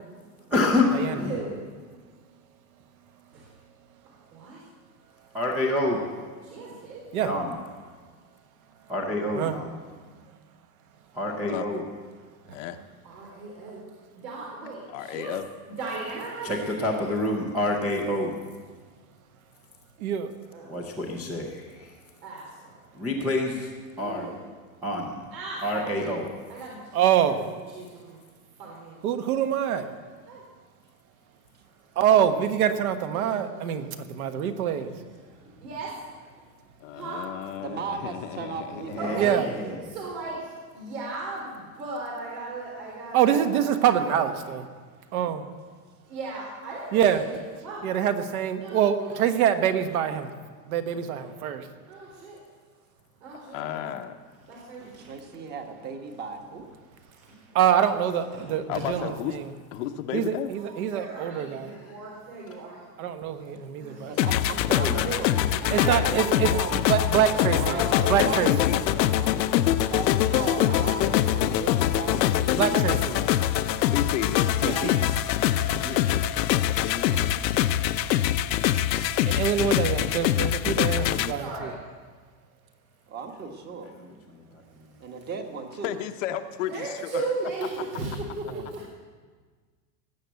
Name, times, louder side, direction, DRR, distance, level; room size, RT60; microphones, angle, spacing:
voice 1, 0.5-1.4 5.3-6.1 7.2-7.5 8.9-9.7 11.1-11.8 16.4-18.4 20.7-21.9 22.9-23.7 24.0-24.3 24.8-25.3 25.6-26.3 38.9-39.9 61.8-61.9 64.7-65.0 65.3-65.9 75.8-75.9 77.0-77.1 83.9-84.0, left 2 dB, 5° right, -3 dB, 0.4 m, -28 dB
voice 2, 1.2-1.6 3.3-3.5 4.3-4.6 6.4-7.0 12.6-13.9 14.2-15.3 15.7-16.9 20.5-20.7 22.2-22.8 24.0-24.4 25.3-26.1 26.5-26.8 27.1-28.2 28.6-29.0 29.7-29.9 30.3-30.4 33.1-33.8 34.8-36.5 36.9-37.3 39.0-39.4 39.8-44.6 46.1-47.9 48.6-49.3 50.1-50.3 50.8-52.4 53.2-54.0 54.5-55.1 57.1-57.4 58.3-58.5 60.6-62.8 63.4-64.2 65.6-66.0 66.5-66.6 67.5-68.5 68.8-68.9 69.8-69.9 70.5-72.7 73.1-73.8 74.5-75.1 75.6-76.2 76.7-76.8 77.0-77.2 77.5-77.8 78.5-79.1 81.3-81.8 86.7-88.2, right 3 dB, 90° right, -3 dB, 4.0 m, -38 dB
voice 3, 14.9-15.4 36.8-39.0 53.3-54.2 58.7-59.4 59.7-60.5 68.2-68.8 73.9-75.0 80.1-80.3 85.8-87.3, left 11 dB, 50° left, 8 dB, 0.8 m, -32 dB
voice 4, 20.0-20.3 26.9-27.4 29.0-29.9 32.0-34.9 39.2-39.5 43.1-44.7 45.1-45.4 46.9-47.2 47.8-50.3 50.7-51.7 57.5-59.4 60.1-61.7 63.0-64.1 65.7-66.5 66.9-67.8 68.1-68.5 72.6-73.2 74.6-74.7 79.3-81.7, right 9 dB, 60° right, 9 dB, 1.4 m, -25 dB
voice 5, 37.6-39.3 54.8-56.6 59.0-59.2 64.1-65.3 65.8-66.8 67.3-68.8 69.2-72.4 72.7-73.7 83.1-83.9 85.0-85.9 87.6-87.7 88.4-88.9, right 4 dB, 20° right, 5 dB, 1.2 m, -36 dB
sound 1, 64.2-81.3, left 12 dB, 80° left, 0.8 m, -24 dB
18.5 x 7.2 x 8.1 m, 1.5 s
supercardioid pair, 160°, 49 cm